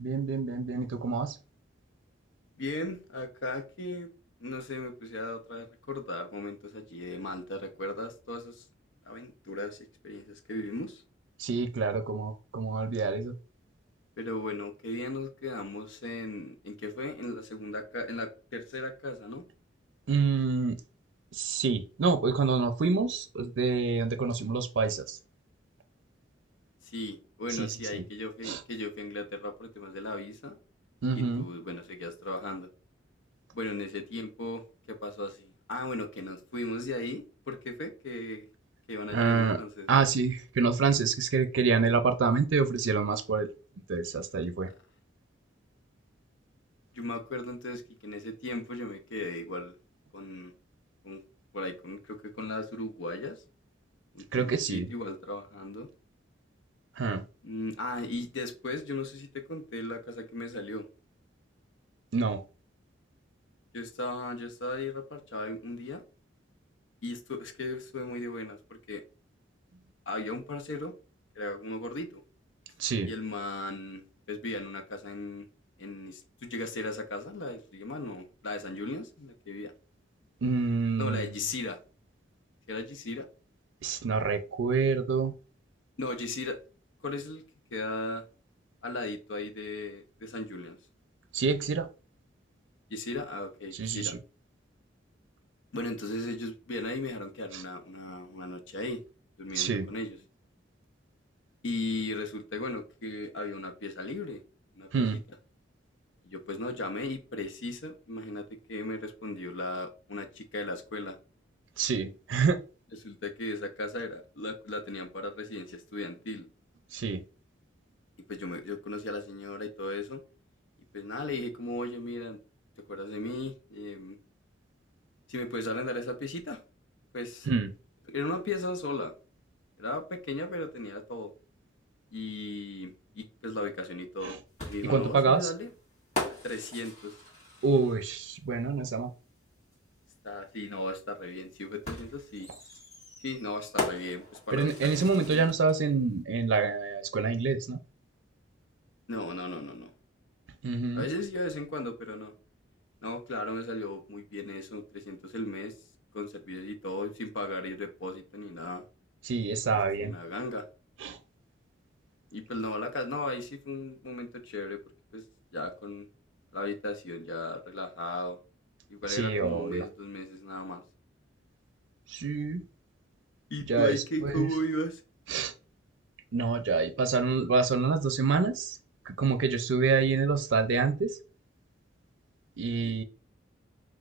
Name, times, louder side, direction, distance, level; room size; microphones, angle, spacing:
voice 1, 0.0-1.4 11.4-13.3 20.1-20.8 21.3-25.2 27.5-28.0 28.4-28.6 31.0-31.4 39.1-39.6 39.9-43.5 43.9-44.7 54.3-54.9 57.0-57.2 62.1-62.4 72.8-73.1 80.4-81.3 83.8-85.3 91.3-91.9 93.7-94.2 97.5-97.6 99.5-99.9 104.9-105.2 111.8-112.6 116.9-117.2 127.5-127.7 134.2-134.4 134.8-135.5 137.6-139.1 144.5-147.8 150.6-151.0 159.2-160.1 161.0-161.2 169.1-169.9 172.1-172.6 173.7-174.5 175.3-175.5 176.3-178.8 179.1-181.2 182.6-183.0, right 4 dB, 75° right, 0.5 m, -27 dB
voice 2, 2.6-4.1 4.4-8.6 9.1-9.8 10.0-11.0 14.2-19.4 26.8-30.6 31.1-32.7 33.5-38.4 38.9-40.0 46.9-49.8 50.1-50.5 51.0-51.2 51.5-53.4 54.1-55.9 57.4-60.9 63.7-66.0 67.0-69.0 70.1-70.9 71.4-72.2 73.1-75.5 75.8-79.7 81.0-81.8 82.7-83.3 86.0-86.6 87.0-87.4 87.7-88.2 88.8-90.8 92.9-94.1 95.7-99.0 99.4-100.2 101.6-104.4 104.8-105.1 106.2-111.2 113.0-116.5 118.3-120.2 120.9-122.4 122.9-124.2 125.3-126.6 127.1-127.5 128.1-129.1 129.8-131.3 132.1-134.4 134.7-135.7 136.4-137.2 140.2-142.5 143.2-145.5 149.1-149.9 150.9-152.3 153.0-155.8 156.1-158.8 160.0-160.7 162.3-164.8 165.1-165.2 165.5-166.1 166.5-168.4 168.9-170.8 173.5-175.0 182.8-183.0, left 2 dB, 85° left, 0.7 m, -36 dB
sound 1, 134.6-138.2 139.7-139.8 141.8-145.8, left 2 dB, 40° left, 1.5 m, -39 dB
5.9 x 2.5 x 2.4 m
head